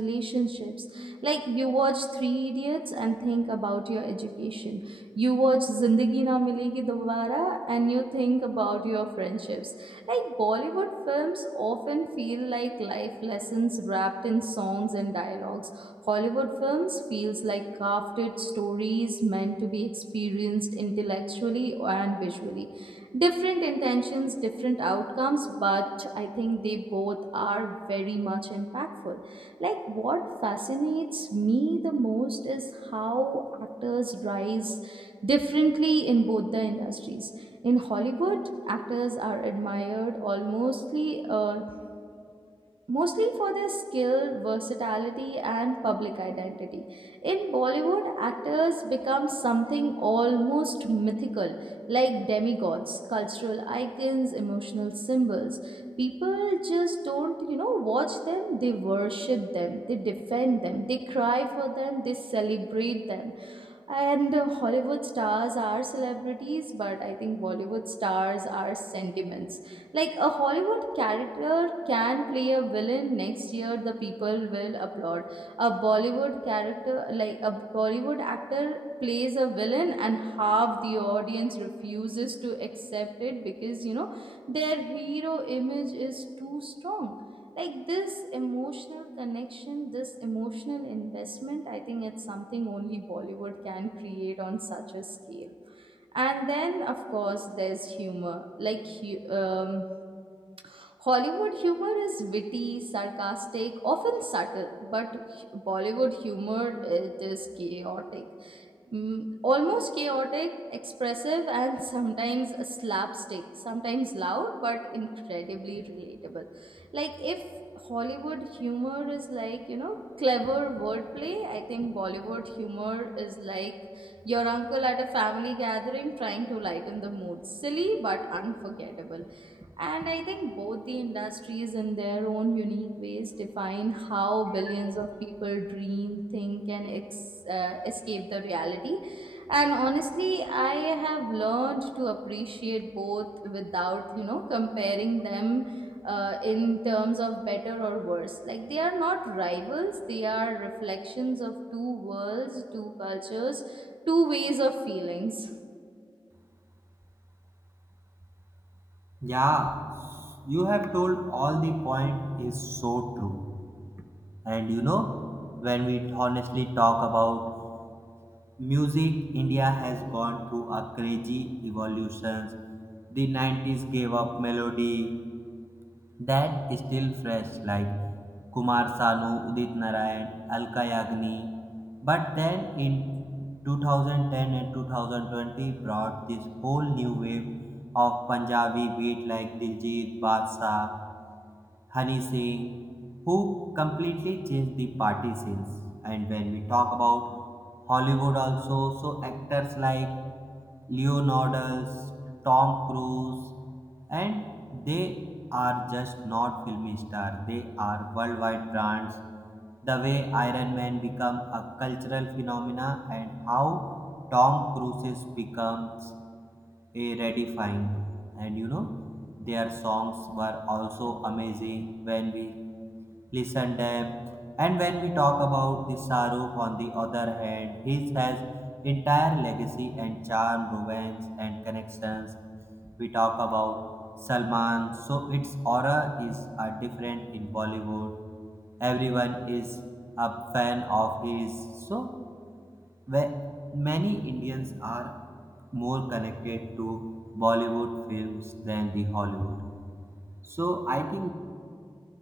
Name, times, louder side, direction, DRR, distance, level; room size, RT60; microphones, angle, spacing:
voice 1, 0.0-41.6 42.9-87.1 87.6-95.5 96.1-99.8 100.6-108.6 108.9-117.4 117.8-129.5 129.8-137.0 137.5-145.8 146.0-155.5, right 3 dB, 75° right, 6 dB, 0.5 m, -29 dB
voice 2, 159.2-163.4 164.4-165.2 165.6-167.5 168.6-172.5 173.1-175.2 176.2-177.9 178.5-181.5 182.0-183.1 183.6-187.4 187.9-191.0 191.9-192.7 193.3-195.7 196.0-197.3 197.9-200.2 200.9-202.1 202.4-203.5 204.1-204.4 204.7-205.2 205.5-209.2 209.8-213.8 214.3-216.1 216.9-218.0 218.3-218.9 219.4-222.6 223.3-224.2 224.6-228.5 228.8-232.3 233.0-233.9 234.2-238.2 238.8-239.8 240.2-242.1 243.1-243.4 243.7-245.2 245.7-247.1 247.3-249.6 250.5-251.3, right 1 dB, 25° right, 7 dB, 0.8 m, -28 dB
15.5 x 12.5 x 3.1 m, 2.4 s
wide cardioid pair, 45°, 9 cm